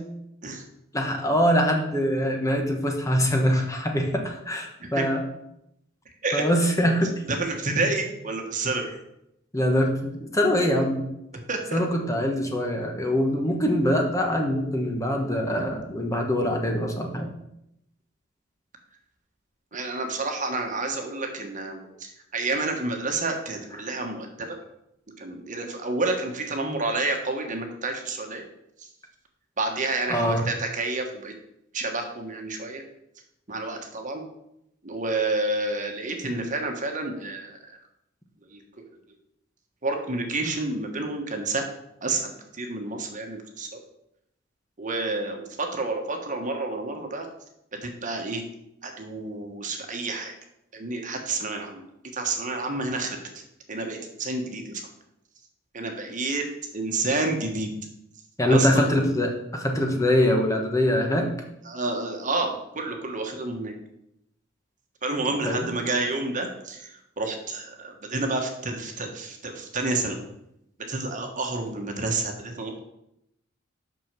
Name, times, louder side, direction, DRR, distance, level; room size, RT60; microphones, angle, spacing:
voice 1, 0.9-5.2 6.3-7.1 9.5-11.1 11.7-17.3 30.1-30.5 58.4-61.3 65.4-65.7, equal, 15° left, 2 dB, 1.1 m, -23 dB
voice 2, 7.3-8.9 11.5-11.8 19.7-24.6 25.2-28.4 28.8-28.9 29.6-31.3 31.7-32.8 33.5-34.2 34.8-37.6 38.5-38.6 39.8-41.7 42.0-43.7 44.8-47.3 47.7-48.4 48.8-50.3 50.7-51.8 52.1-53.4 53.7-54.8 55.7-56.5 56.7-57.7 58.5-58.9 61.6-63.7 65.0-70.2 70.8-72.8, right 2 dB, 40° right, 3 dB, 1.4 m, -29 dB
6.3 x 6.0 x 6.8 m, 0.81 s
head